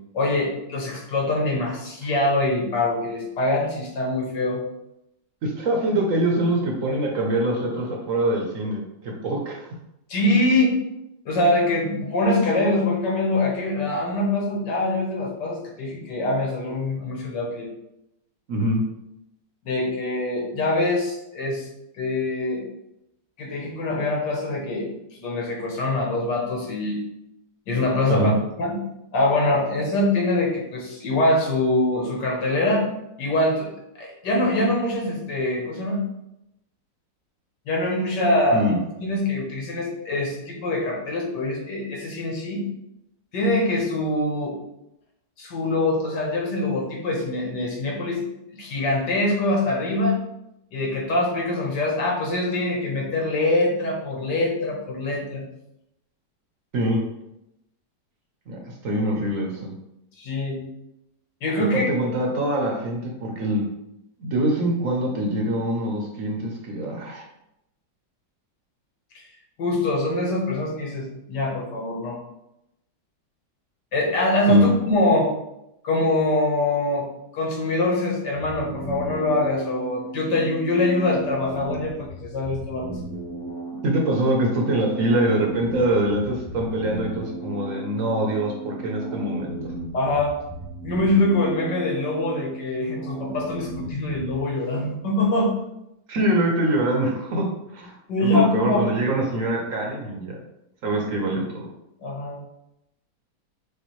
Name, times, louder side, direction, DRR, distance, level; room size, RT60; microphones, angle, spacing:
voice 1, 0.1-4.6 10.1-10.7 11.2-17.7 19.6-21.7 21.9-22.6 23.4-24.9 25.2-27.0 27.7-28.8 29.1-32.9 33.2-33.7 33.9-36.0 37.7-38.7 39.0-42.6 43.3-44.6 45.4-48.2 48.5-50.2 50.7-55.4 60.2-60.6 61.4-61.9 69.1-69.2 69.6-72.2 73.9-75.3 75.8-77.1 77.3-82.9 89.9-90.4 90.8-95.5 98.1-99.0 101.2-101.3 102.0-102.4, left 2 dB, 85° left, -1 dB, 1.8 m, -24 dB
voice 2, 5.4-9.6 18.5-18.8 28.1-28.3 38.5-38.8 56.7-57.0 58.5-59.7 61.6-63.6 64.2-67.2 74.5-74.7 83.8-89.7 96.1-97.5 97.7-97.9 98.2-100.3 100.8-101.6, right 1 dB, 60° right, 0 dB, 1.1 m, -24 dB
sound 1, 78.3-94.4, right 2 dB, 45° left, 1.8 m, -36 dB
6.7 x 2.6 x 3.1 m, 0.85 s
omnidirectional pair, 1.8 m